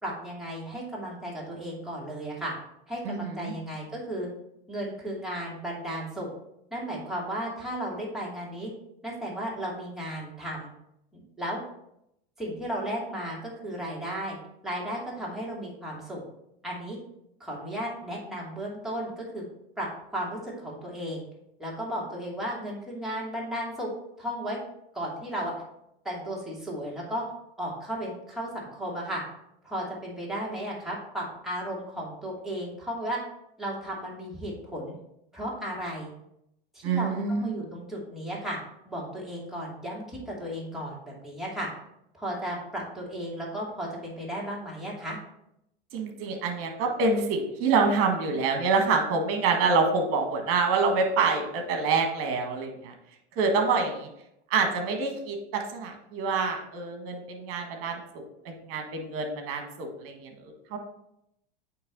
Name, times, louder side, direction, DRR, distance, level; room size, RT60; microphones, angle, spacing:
voice 1, 0.0-2.5 2.9-4.3 4.7-6.3 6.7-8.7 9.0-10.7 11.1-11.6 12.4-14.4 14.6-16.2 16.6-17.0 17.4-19.4 19.8-21.2 21.6-23.9 24.2-24.6 24.9-25.5 26.0-27.2 27.6-29.2 29.6-33.2 33.6-34.9 35.3-36.1 36.7-38.6 38.8-41.7 42.1-45.2, equal, ahead, -5 dB, 2.6 m, -34 dB
voice 2, 3.0-3.5 36.8-37.6 45.9-52.9 53.3-54.1 54.5-60.8, right 4 dB, 50° right, 4 dB, 1.5 m, -27 dB
8.6 x 3.2 x 4.0 m, 0.80 s
hypercardioid pair, 90°, 29 cm